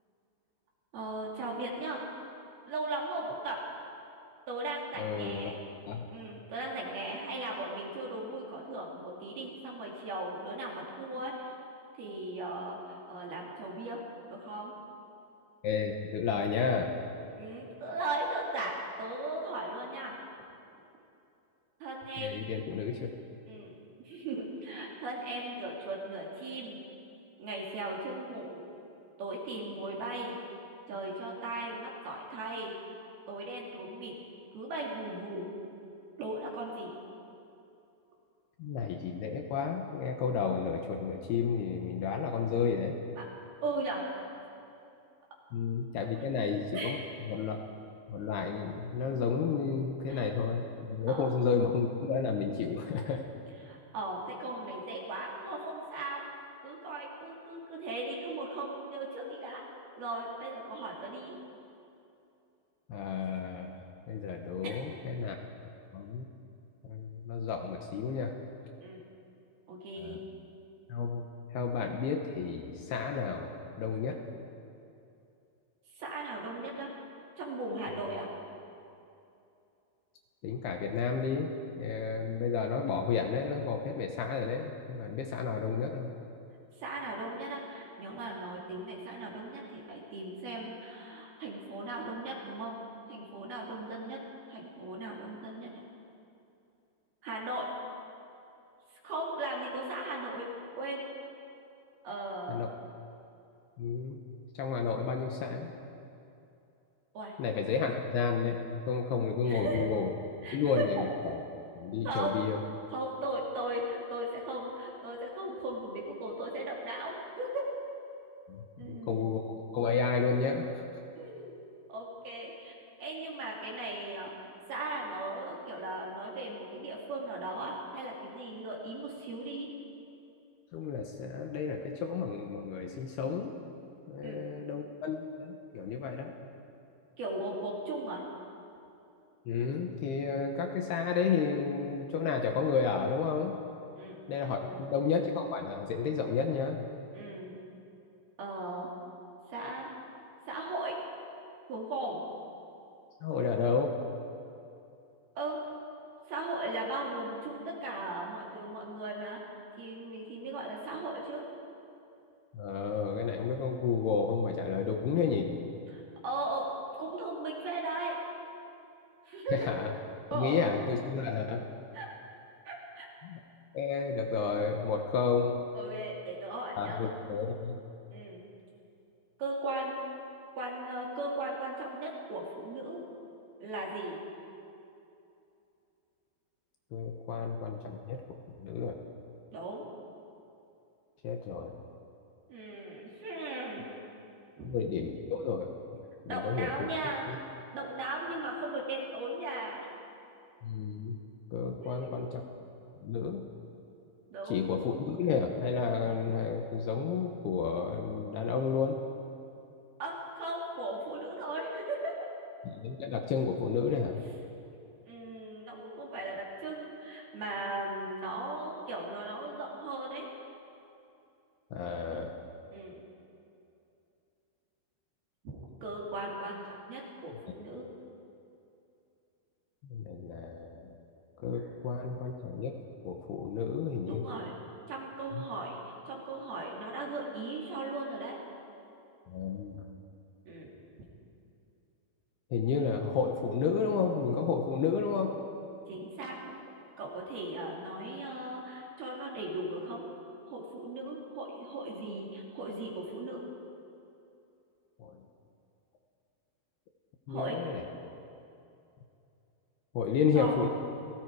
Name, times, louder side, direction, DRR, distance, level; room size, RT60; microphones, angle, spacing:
voice 1, 0.9-2.0 2.7-3.6 4.5-5.6 6.1-11.5 12.0-14.0 14.3-14.7 17.4-20.2 21.8-22.5 23.5-26.8 27.4-28.7 29.2-30.4 30.9-32.7 33.3-34.1 34.5-35.5 36.2-37.0 43.2-43.3 43.6-44.1 46.1-46.3 46.7-47.0 50.1-50.3 51.1-51.3 53.6-56.2 56.6-59.6 60.0-61.3 64.6-64.8 68.8-69.0 69.7-70.2 76.0-76.9 77.4-78.3 86.8-92.7 93.1-94.2 94.5-95.8 97.2-97.7 99.0-101.0 102.0-102.6 107.1-107.4 109.4-109.9 110.4-110.9 112.0-112.5 112.9-117.6 118.8-119.4 121.2-121.6 121.9-122.7 123.0-124.3 124.7-129.7 134.2-134.4 137.2-138.2 144.0-144.2 144.6-144.9 147.1-147.6 148.4-148.9 149.5-149.9 150.5-151.0 151.7-152.2 155.4-155.6 156.3-159.4 159.8-161.4 165.9-166.7 167.0-168.2 169.3-169.7 170.3-170.6 171.9-172.1 172.7-173.1 175.7-177.1 178.1-178.4 179.4-180.0 180.6-183.0 183.6-184.2 189.5-189.9 192.5-193.9 194.6-194.8 196.3-197.3 197.7-199.9 201.8-202.1 204.3-204.7 210.0-212.3 215.1-220.3 222.7-223.0 225.8-227.9 234.1-234.6 234.9-238.4 240.5-240.7 245.9-246.5 247.0-250.0 250.5-253.5 257.3-257.6 260.3-260.6, right 2 dB, 55° right, -2 dB, 4.6 m, -37 dB
voice 2, 5.0-5.5 5.9-6.1 15.6-16.9 22.2-23.1 38.6-43.0 45.5-47.0 47.3-47.6 48.1-53.2 62.9-63.8 64.1-65.4 65.9-66.2 66.8-68.3 70.0-70.2 70.9-71.2 71.5-73.5 73.8-74.2 80.4-86.1 102.5-102.7 103.8-104.2 104.5-105.7 107.4-110.1 110.5-111.4 111.8-112.6 118.5-119.4 119.7-120.8 130.7-133.6 134.1-136.3 139.5-143.6 144.3-146.8 153.2-154.0 162.5-165.5 169.5-169.9 170.3-171.6 173.2-173.4 173.7-175.6 176.8-177.8 186.9-188.2 188.6-189.0 191.2-191.8 194.6-195.7 196.3-196.9 197.3-197.4 200.6-201.2 201.5-202.4 203.0-203.5 204.5-209.0 212.7-214.2 221.7-222.4 229.8-230.9 231.4-232.7 233.0-234.3 235.3-235.4 239.3-239.8 242.5-245.4 255.0-255.2 257.3-257.8 259.9-260.7, left 6 dB, 70° left, 3 dB, 2.8 m, -31 dB
30.0 x 18.0 x 4.8 m, 2.7 s
omnidirectional pair, 5.3 m